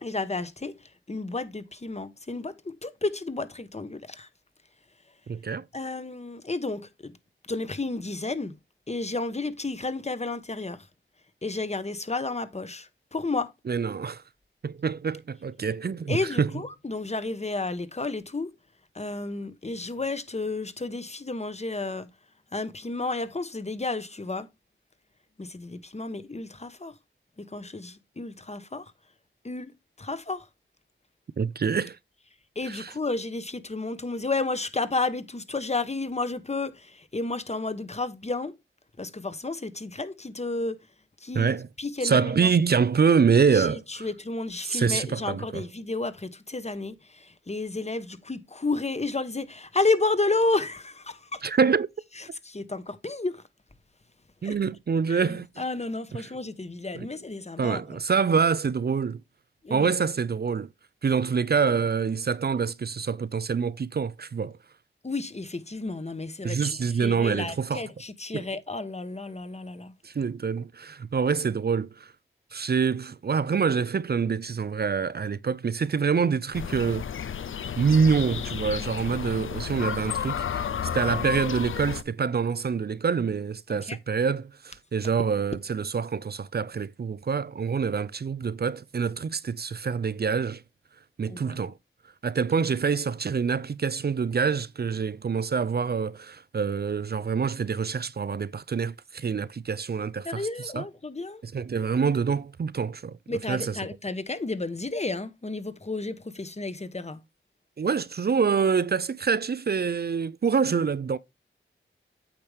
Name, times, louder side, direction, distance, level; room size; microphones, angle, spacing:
voice 1, 0.0-4.3 5.7-7.1 7.5-8.6 8.9-10.9 11.4-13.5 16.1-18.5 18.9-22.1 22.5-24.5 25.4-27.0 27.4-28.9 29.4-29.7 30.0-30.5 32.5-38.5 39.0-40.8 41.2-41.5 41.8-42.5 43.5-51.4 52.2-53.4 54.4-54.6 55.1-58.0 59.6-59.9 65.0-69.9 83.7-84.0 91.3-91.6 100.2-101.4 103.3-107.2, left 3 dB, 30° left, 1.2 m, -32 dB
voice 2, 5.3-5.6 13.7-14.2 14.6-16.5 31.4-32.0 32.7-32.9 41.3-41.7 42.0-44.1 44.6-45.6 51.4-51.9 54.4-55.5 56.1-56.2 56.9-57.1 57.6-59.2 59.7-60.7 61.0-64.6 66.4-67.8 68.3-68.5 70.0-72.1 72.5-77.1 77.8-80.7 80.9-90.6 91.2-91.7 92.2-100.4 100.7-100.9 101.4-103.8 107.8-111.2, right 6 dB, 50° right, 0.5 m, -26 dB
sound 1, 76.5-82.0, left 8 dB, 75° left, 0.6 m, -32 dB
8.7 x 6.0 x 3.5 m
cardioid pair, 60°, 21 cm